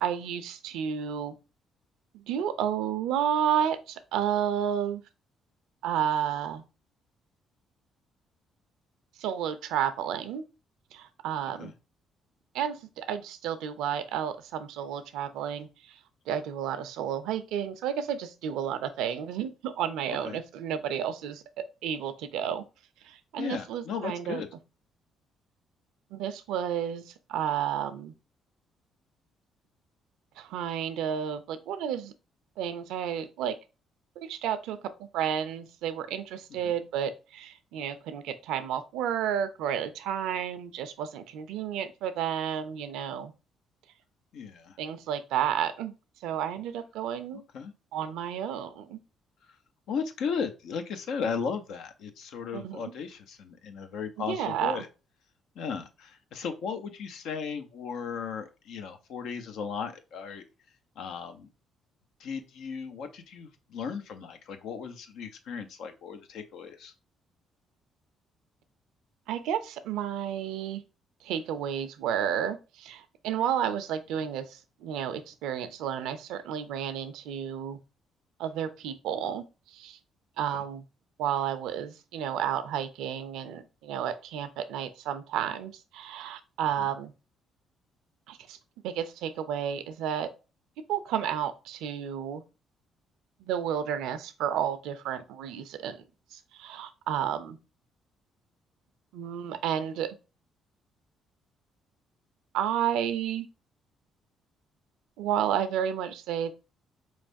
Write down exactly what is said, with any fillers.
I used to do a lot of uh, solo traveling. Okay. Um, and s- I still do like uh, some solo traveling. I do a lot of solo hiking. So I guess I just do a lot of things on my own Okay. if nobody else is uh, able to go. And this Yeah. was No, that's kind of good. this was um kind of like one of those things I like reached out to a couple friends. They were Mhm. interested, but you know, couldn't get time off work or at a time just wasn't convenient for them, you know, Yeah. things like that. So I ended up going Okay. on my own. Well, that's good. Like I said, I love that. It's sort of Hmm. audacious in in a very positive Yeah. way. Yeah. And so what would you say were, you know, four days is a lot. Are, um, did you what did you learn from that? Like, what was the experience like? What were the takeaways? I guess my takeaways were, and while I was like doing this, you know, experience alone, I certainly ran into other people Okay. um, while I was, you know, out hiking and, you know, at camp at night sometimes. Mhm. Um, I guess my biggest takeaway is that people come out to the wilderness for all different reasons. Um, mm, and I, while I very much say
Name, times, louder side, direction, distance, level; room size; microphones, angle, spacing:
voice 1, 0.0-1.4 2.1-5.0 5.8-6.6 9.2-10.4 10.9-11.7 12.5-16.0 16.3-22.6 23.0-24.4 26.1-28.1 30.4-32.1 32.6-33.6 34.2-43.3 44.8-45.9 46.2-47.4 47.9-49.0 52.5-52.8 54.3-54.8 69.3-70.8 71.2-77.8 78.4-80.0 80.4-80.8 81.2-87.1 88.3-88.6 88.8-90.3 90.9-92.4 93.4-96.0 96.3-97.6 99.1-100.2 102.5-103.5 105.2-106.5, right 9 dB, 80° right, 0.5 m, -31 dB
voice 2, 23.4-24.5 36.6-36.7 44.3-44.8 47.3-47.7 49.9-54.9 55.6-60.4 61.0-61.5 62.2-66.9 80.5-80.6 86.8-86.9, left 6 dB, 75° left, 0.6 m, -36 dB
4.3 x 3.2 x 2.6 m
supercardioid pair, 65°, 0 cm